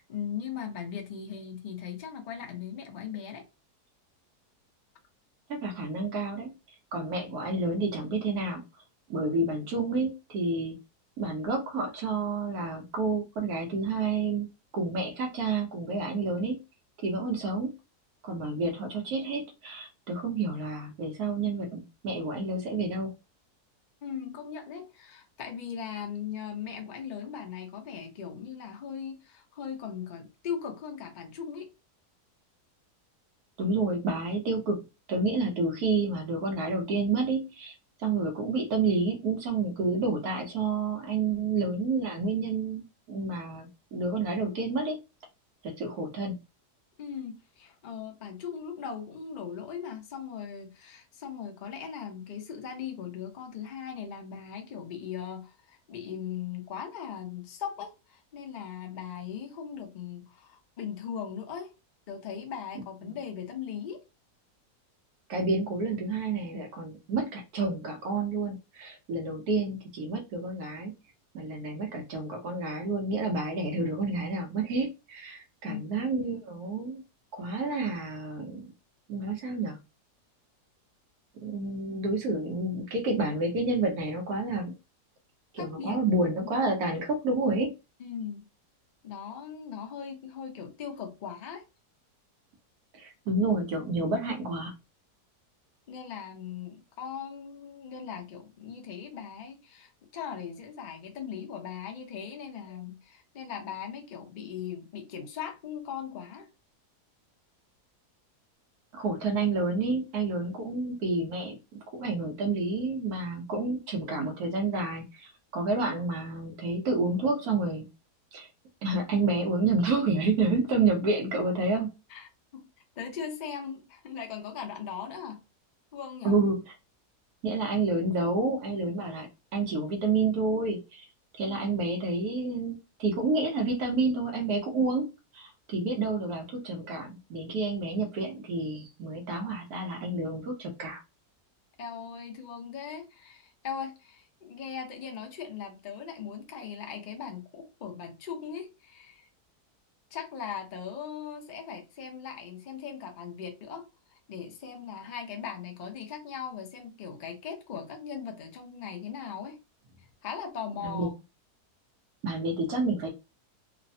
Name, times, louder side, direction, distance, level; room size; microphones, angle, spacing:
voice 1, 0.0-3.4 24.0-31.7 47.0-61.7 62.1-64.0 75.6-76.0 85.6-86.0 86.4-86.5 88.0-88.5 89.0-91.6 95.9-106.5 122.1-122.6 123.0-125.4 125.9-126.4 131.4-131.7 141.8-149.3 150.1-159.6 160.2-161.2, left 7 dB, 85° left, 0.4 m, -39 dB
voice 2, 5.5-6.5 6.9-8.6 9.1-10.8 11.2-14.5 14.7-16.6 17.0-17.7 18.2-23.1 33.6-34.8 35.1-37.7 38.0-42.8 43.1-45.0 45.6-46.4 63.0-63.2 65.3-70.9 71.3-77.0 77.3-78.6 79.1-79.8 81.4-84.7 85.5-87.7 92.9-94.7 108.9-111.6 111.9-117.9 118.3-118.5 118.8-121.9 126.2-126.6 127.4-131.1 131.4-141.0 160.8-161.1 162.2-163.1, right 3 dB, 70° right, 1.2 m, -29 dB
3.2 x 2.1 x 2.6 m
omnidirectional pair, 1.7 m